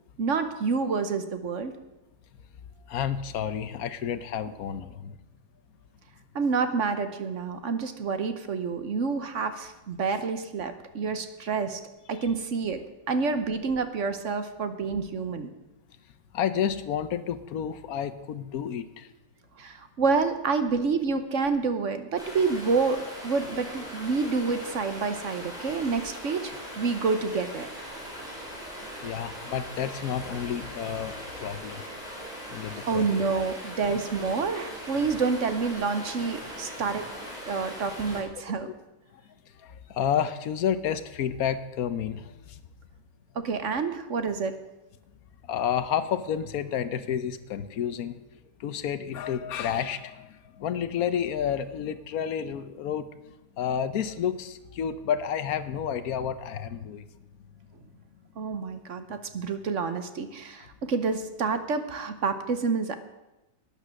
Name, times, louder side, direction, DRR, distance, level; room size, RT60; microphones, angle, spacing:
voice 1, 0.2-1.7 6.3-11.8 12.1-12.8 13.1-15.5 19.6-27.7 32.9-37.0 37.5-38.7 43.3-44.5 58.4-63.0, right 4 dB, 50° right, 9 dB, 1.1 m, -28 dB
voice 2, 2.9-5.2 12.1-12.3 16.3-19.1 29.0-31.8 32.5-33.2 38.5-38.6 39.6-42.6 45.4-48.2 48.6-53.1 53.6-57.0, left 8 dB, 65° left, 13 dB, 1.1 m, -30 dB
Stream, 22.2-38.2, equal, ahead, 4.5 m, -40 dB
12.0 x 9.9 x 6.3 m, 1.0 s
omnidirectional pair, 1.8 m